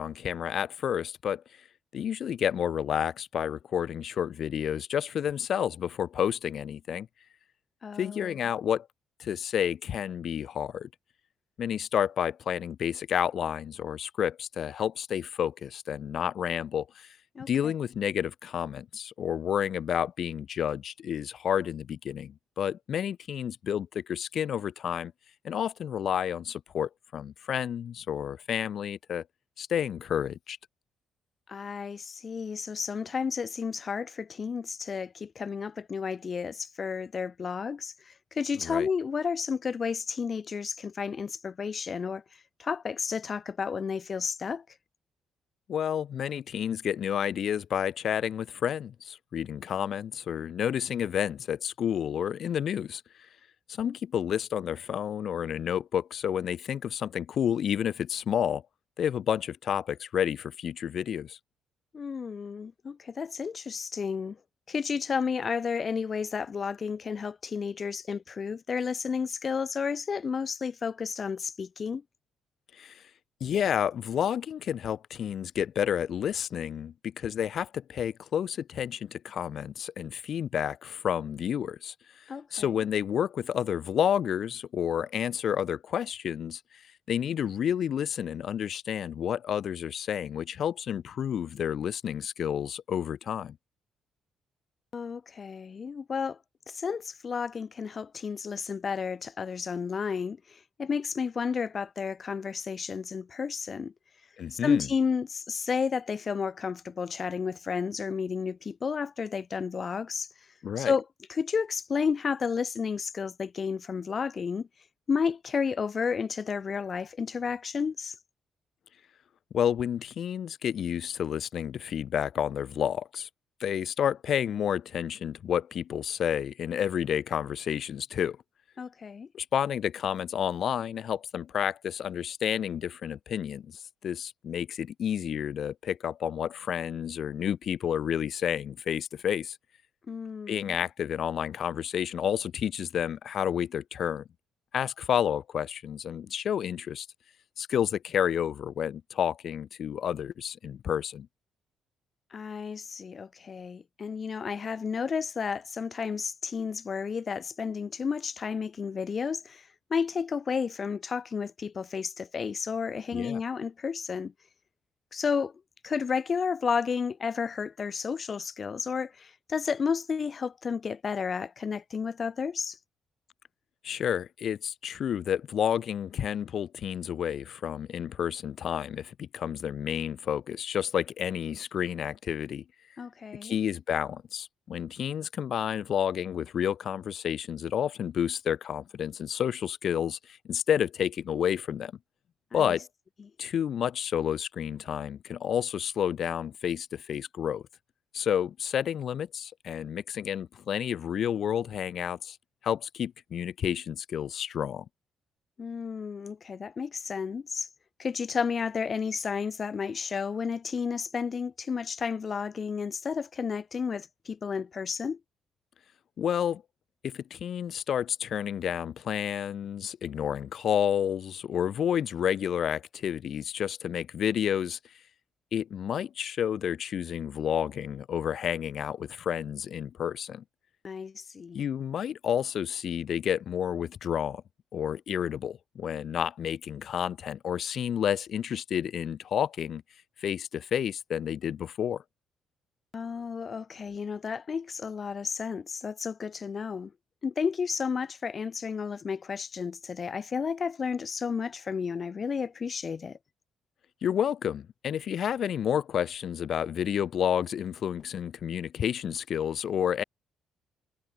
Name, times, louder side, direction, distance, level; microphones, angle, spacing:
voice 1, 0.0-1.4 1.9-7.1 8.0-8.9 9.2-10.9 11.6-17.2 17.5-25.1 25.4-29.2 29.6-30.6 38.6-38.9 45.7-53.0 53.7-58.6 59.0-61.4 72.7-73.0 73.4-82.2 82.5-93.6 104.4-104.8 110.6-110.9 119.5-123.3 123.6-128.4 129.3-139.6 140.5-144.2 144.7-147.1 147.6-151.3 163.1-163.4 173.8-182.6 183.4-191.9 192.5-192.9 193.4-197.6 198.1-202.4 202.6-204.9 216.2-216.6 217.0-224.8 225.5-230.4 231.5-234.4 234.7-239.8 240.2-242.0 254.0-260.0, left 9 dB, 60° left, 7.1 m, -30 dB
voice 2, 7.8-8.4 17.4-17.7 31.5-42.2 42.6-44.6 53.8-53.9 61.9-64.4 64.7-72.0 82.3-82.9 94.9-96.4 96.7-103.9 104.5-110.3 110.8-114.7 115.1-118.2 128.8-129.3 140.1-140.7 152.3-164.3 165.1-165.5 165.8-172.8 183.0-183.6 192.5-192.8 205.6-207.7 208.0-215.2 230.8-231.6 242.9-246.9 247.2-253.2, left 6 dB, 45° left, 5.5 m, -32 dB
cardioid pair, 90°, 0 cm